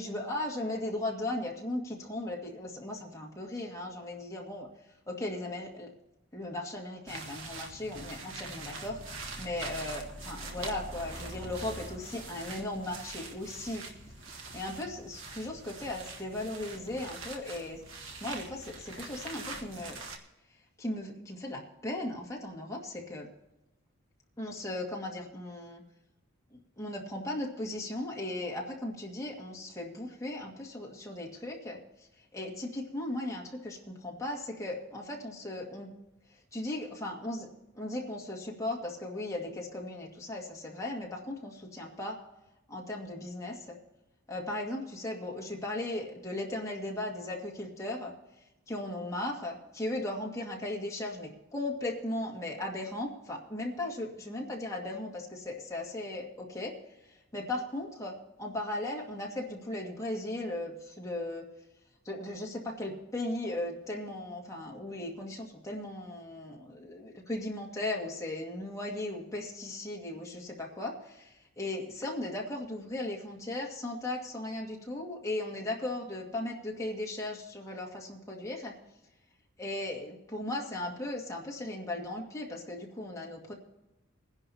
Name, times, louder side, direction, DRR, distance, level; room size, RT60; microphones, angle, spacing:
voice 1, 0.0-4.7 5.1-5.9 6.3-13.8 14.5-20.0 20.8-23.3 24.4-25.8 26.5-31.8 32.3-35.9 36.5-37.5 37.7-42.2 42.7-43.8 44.3-48.1 48.7-56.8 57.3-61.5 62.1-78.7 79.6-83.5, left 1 dB, 15° left, -2 dB, 1.9 m, -37 dB
sound 1, 7.1-20.2, right 3 dB, 65° right, 1.5 m, -43 dB
21.0 x 10.5 x 2.8 m, 0.96 s
head